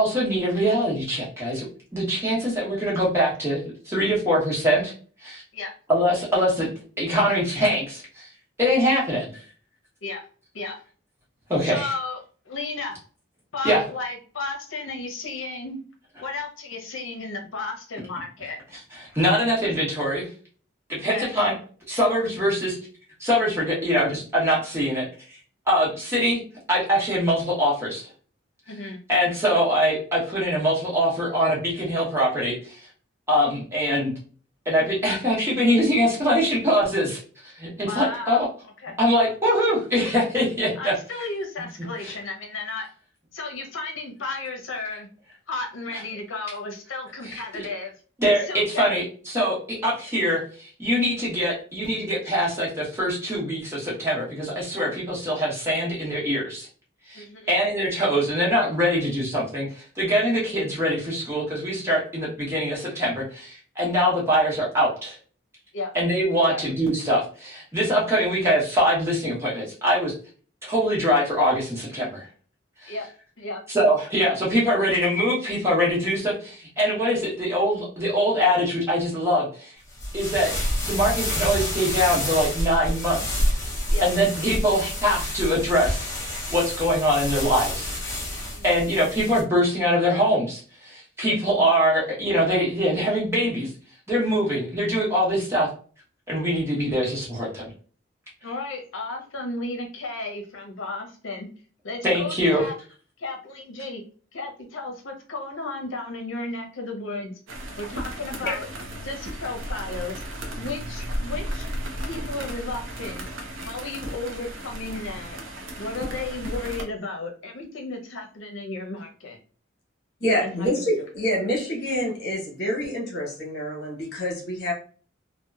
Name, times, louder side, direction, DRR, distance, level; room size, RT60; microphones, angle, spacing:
voice 1, 0.0-1.7 1.9-4.9 5.2-5.4 5.9-6.7 7.0-8.3 8.6-9.3 11.5-11.9 13.6-13.8 19.1-20.3 20.9-21.5 21.9-22.8 23.2-25.1 25.7-26.4 26.7-28.1 29.1-32.8 33.3-34.1 34.7-38.5 39.0-40.9 42.0-42.1 47.2-47.4 48.2-56.7 57.1-65.2 65.9-70.1 70.7-72.2 72.8-72.9 73.7-79.7 80.1-80.5 80.9-83.4 84.0-86.1 86.5-87.9 88.3-93.7 94.1-95.7 96.3-97.7 102.0-102.7, equal, 15° right, -5 dB, 0.9 m, -23 dB
voice 2, 11.6-13.0 13.5-15.8 16.2-18.6 21.1-21.3 28.7-29.0 37.8-38.4 38.8-39.0 40.7-42.9 43.3-45.1 45.5-47.9 48.5-48.8 57.1-57.5 65.7-65.9 66.4-66.6 72.9-73.1 73.4-73.6 83.9-84.1 88.6-88.7 91.2-91.4 98.4-101.5 101.8-102.7 103.2-104.0 104.3-107.3 107.8-108.7 109.0-110.2 110.6-111.6 112.0-113.3 113.6-115.4 115.8-119.4 120.4-120.8, left 3 dB, 80° left, 3 dB, 0.7 m, -33 dB
sound 1, 79.9-89.4, left 1 dB, 15° left, 0.7 m, -28 dB
sound 2, 107.5-116.8, equal, 85° right, 0.6 m, -34 dB
voice 3, 120.2-124.7, equal, 55° left, -2 dB, 1.1 m, -26 dB
2.8 x 2.2 x 2.3 m, 0.41 s
head